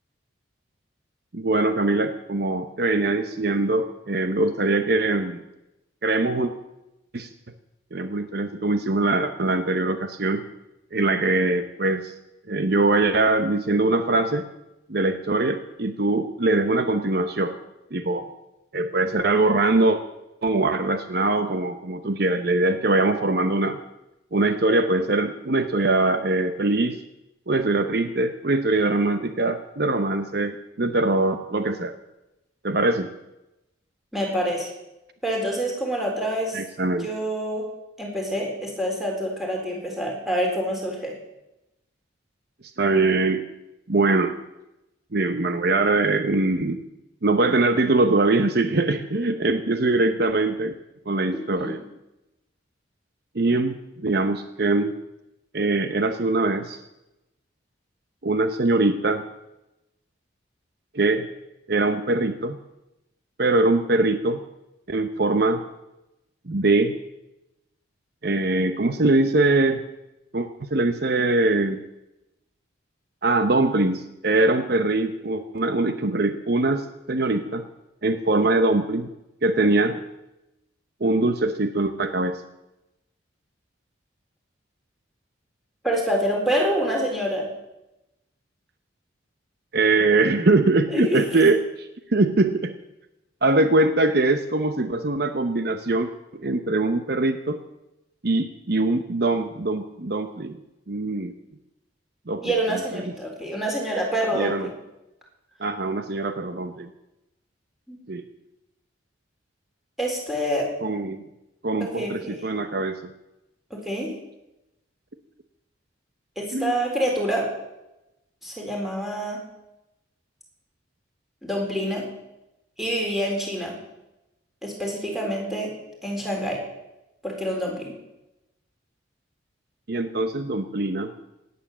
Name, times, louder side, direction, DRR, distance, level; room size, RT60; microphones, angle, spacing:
voice 1, 1.3-5.4 6.0-6.5 7.1-7.3 7.9-10.4 10.9-12.1 12.5-14.5 14.9-17.5 17.9-18.3 18.7-20.0 20.4-23.8 24.3-27.0 27.5-31.9 32.6-33.1 36.5-37.1 42.6-43.4 43.9-44.4 45.1-46.8 47.2-50.7 51.1-51.8 53.3-54.9 55.5-56.8 58.2-59.2 60.9-61.3 61.7-62.6 63.4-64.4 64.9-65.6 66.4-66.9 68.2-69.8 70.3-71.8 73.2-77.6 78.0-79.1 79.4-80.0 81.0-82.4 89.7-92.7 93.4-97.6 98.2-100.6 100.9-101.3 102.3-103.0 104.3-104.7 105.6-106.9 108.1-108.3 110.8-111.2 111.6-113.1 116.5-116.7 129.9-131.1, right 2 dB, 55° right, 8 dB, 0.9 m, -22 dB
voice 2, 34.1-34.7 35.2-36.6 37.0-37.6 38.0-41.2 51.3-51.7 85.8-87.5 90.9-91.2 102.4-104.6 107.9-108.0 110.0-110.7 111.8-112.4 113.7-114.1 116.4-117.5 118.4-119.4 121.4-122.0 122.8-123.8 124.6-125.7 126.0-126.6 127.2-127.9, equal, ahead, -1 dB, 4.1 m, -26 dB
17.5 x 9.7 x 7.4 m, 0.93 s
head